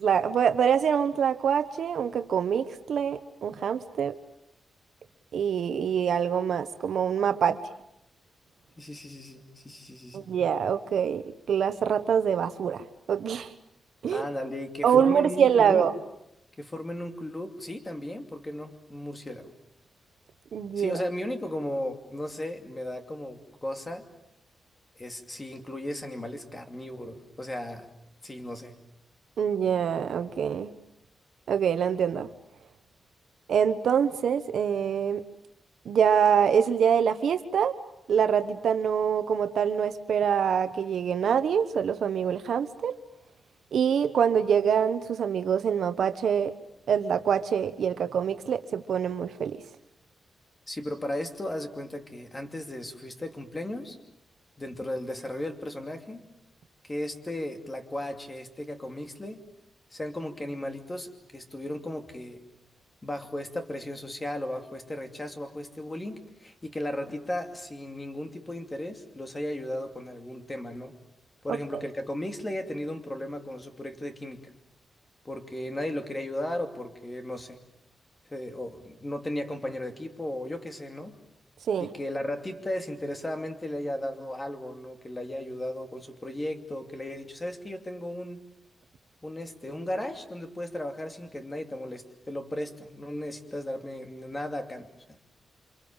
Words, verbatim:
Tla- po- podría ser un tlacuache, un cacomixtle, un hámster y, y algo más, como un mapache. Sí, sí, sí, sí, sí, sí, sí, sí, sí, sí. Ya, ok. Las ratas de basura. Ok. Ándale, que O un formen un murciélago. club, que formen un club, sí, también, ¿por qué no? Un murciélago. Sí, o Ya. sea, mi único como, no sé, me da como cosa es si incluyes animales carnívoros. O sea, sí, no sé. Ya, ok. Ok, lo entiendo. Entonces, eh, ya es el día de la fiesta. La ratita no, como tal, no espera a que llegue nadie, solo su amigo el hámster. Y cuando llegan sus amigos el mapache, el tacuache y el cacomixle, se pone muy feliz. Sí, pero para esto, haz de cuenta que antes de su fiesta de cumpleaños, dentro del desarrollo del personaje, que este tlacuache, este cacomixle, sean como que animalitos que estuvieron como que bajo esta presión social o bajo este rechazo, bajo este bullying, y que la ratita, sin ningún tipo de interés, los haya ayudado con algún tema, ¿no? Por ejemplo, que Ok. el cacomixle haya tenido un problema con su proyecto de química, porque nadie lo quería ayudar o porque, no sé, eh, o no tenía compañero de equipo o yo qué sé, ¿no? Y Sí. que la ratita desinteresadamente le haya dado algo, ¿no? Que le haya ayudado con su proyecto, que le haya dicho, ¿sabes qué? Yo tengo un, un, este, un garage donde puedes trabajar sin que nadie te moleste, te lo presto, no necesitas darme nada a cambio, o sea.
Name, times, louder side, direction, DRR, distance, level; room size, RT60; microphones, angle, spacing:
voice 1, 0.0-4.2 5.3-7.6 10.1-13.5 14.0-14.3 14.8-15.9 20.5-21.0 29.4-30.7 31.5-32.3 33.5-35.2 35.8-37.8 38.1-43.0 43.7-46.6 46.9-49.6 71.5-71.8 81.7-81.9, right 7 dB, 70° right, 9 dB, 1.2 m, -25 dB
voice 2, 8.8-10.3 14.1-15.9 16.6-19.5 20.8-24.0 25.0-27.9 28.2-28.8 50.7-54.0 54.6-56.2 56.8-59.4 59.9-62.4 63.0-71.0 71.4-74.4 75.2-77.6 78.3-81.2 81.8-88.4 89.2-95.2, left 1 dB, 15° left, 5 dB, 2.7 m, -35 dB
29.0 x 26.0 x 7.3 m, 0.81 s
wide cardioid pair, 155°, 0 cm